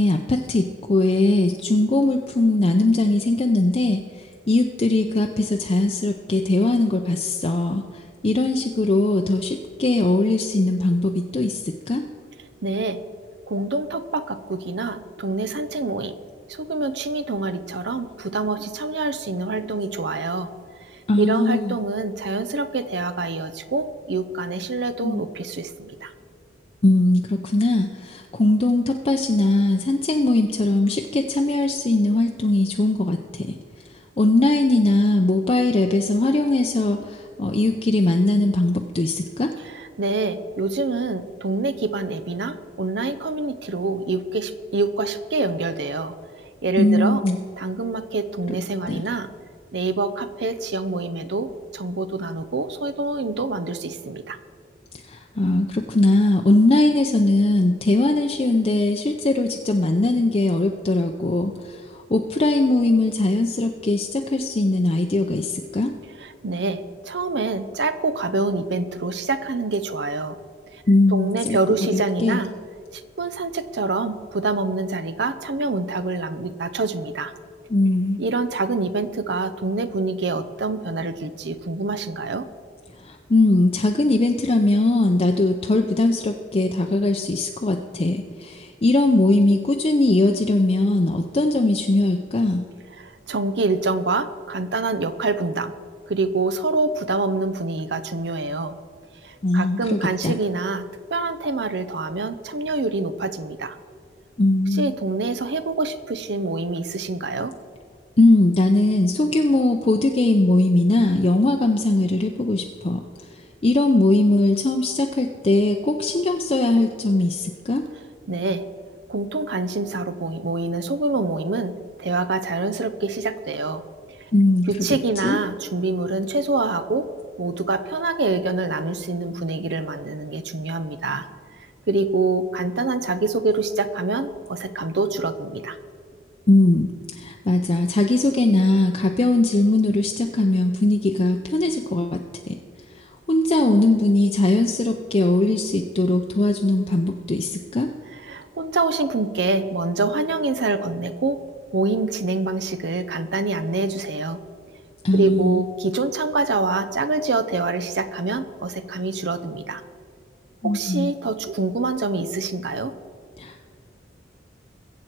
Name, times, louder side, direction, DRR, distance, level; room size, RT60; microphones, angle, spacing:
voice 1, 0.0-12.0 21.1-21.8 25.0-25.3 26.8-33.6 34.2-39.5 46.8-47.4 48.9-49.0 55.0-65.9 70.9-71.6 71.9-72.4 77.7-78.2 83.0-92.6 99.4-100.4 104.4-104.9 108.2-113.0 113.3-117.8 124.3-124.7 125.2-125.4 136.5-136.9 137.2-142.2 142.5-142.6 142.9-147.9 155.0-155.6 160.6-161.1 163.4-163.7, left 2 dB, 30° left, 3 dB, 0.5 m, -20 dB
voice 2, 12.6-13.0 13.5-16.1 16.5-20.5 21.2-26.1 39.7-46.1 46.6-47.2 47.6-49.3 49.7-54.4 66.2-70.4 71.1-72.5 72.9-77.3 78.2-82.4 93.0-95.8 96.1-98.7 99.2-100.9 101.1-103.8 104.7-107.5 118.3-118.6 119.1-121.7 122.0-123.8 124.7-127.1 127.4-131.3 131.9-135.8 148.2-151.4 151.7-154.4 155.1-159.8 160.6-162.9, right 3 dB, 65° right, 13 dB, 0.7 m, -25 dB
22.0 x 7.5 x 4.6 m, 2.1 s
head